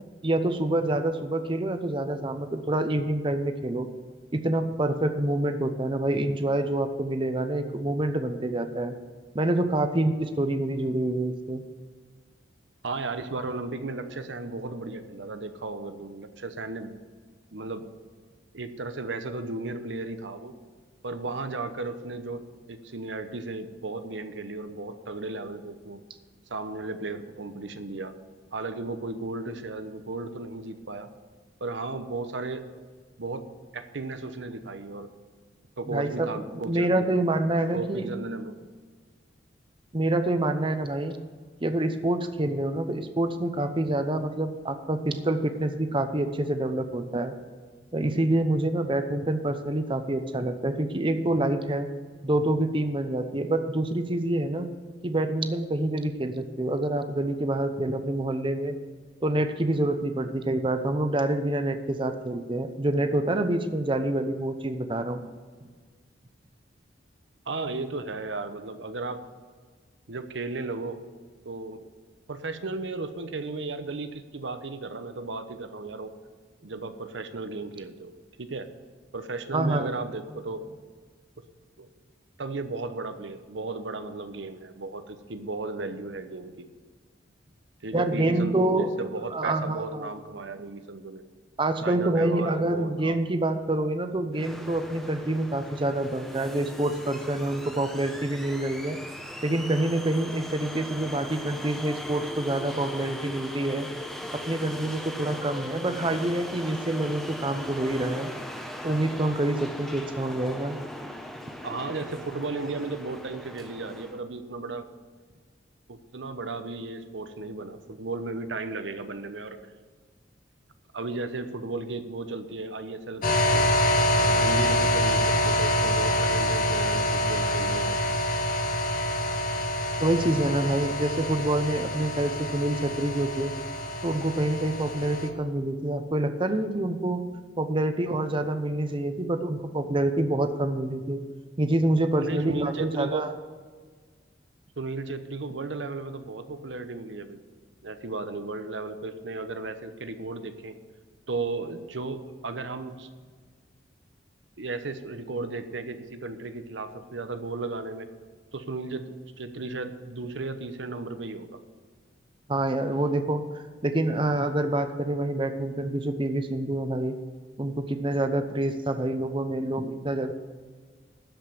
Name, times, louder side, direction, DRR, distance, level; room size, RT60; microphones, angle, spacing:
voice 1, 0.2-3.9 4.3-8.9 9.3-11.6 35.9-36.3 36.6-38.1 39.9-41.2 41.6-47.3 47.9-51.9 52.2-54.7 55.0-58.7 59.2-65.2 79.5-79.9 87.9-88.9 89.3-90.1 91.6-99.0 99.4-103.9 104.5-108.3 108.8-110.8 130.0-133.5 134.0-137.2 137.6-141.2 141.6-143.3 162.5-167.1 167.6-170.3, right 1 dB, 30° right, 8 dB, 0.8 m, -27 dB
voice 2, 12.8-16.9 17.5-17.9 18.5-20.5 21.0-26.0 26.5-28.1 28.5-31.1 31.6-32.7 33.2-33.4 33.7-35.1 35.8-37.1 37.3-37.5 37.7-38.5 67.5-69.2 70.1-71.0 71.4-71.9 72.3-76.1 76.6-78.1 78.4-78.7 79.1-80.7 81.8-81.9 82.4-86.7 87.8-91.3 91.8-93.2 111.6-114.9 115.9-119.6 120.9-123.7 124.1-127.9 142.2-143.3 144.8-147.4 147.8-150.8 151.3-153.1 154.6-158.1 158.5-161.6, right 3 dB, 85° right, 9 dB, 0.9 m, -35 dB
sound 1, 94.3-114.2, equal, ahead, 0.8 m, -39 dB
sound 2, 123.2-135.3, left 1 dB, 50° left, 1.2 m, -26 dB
12.5 x 5.4 x 7.6 m, 1.5 s
head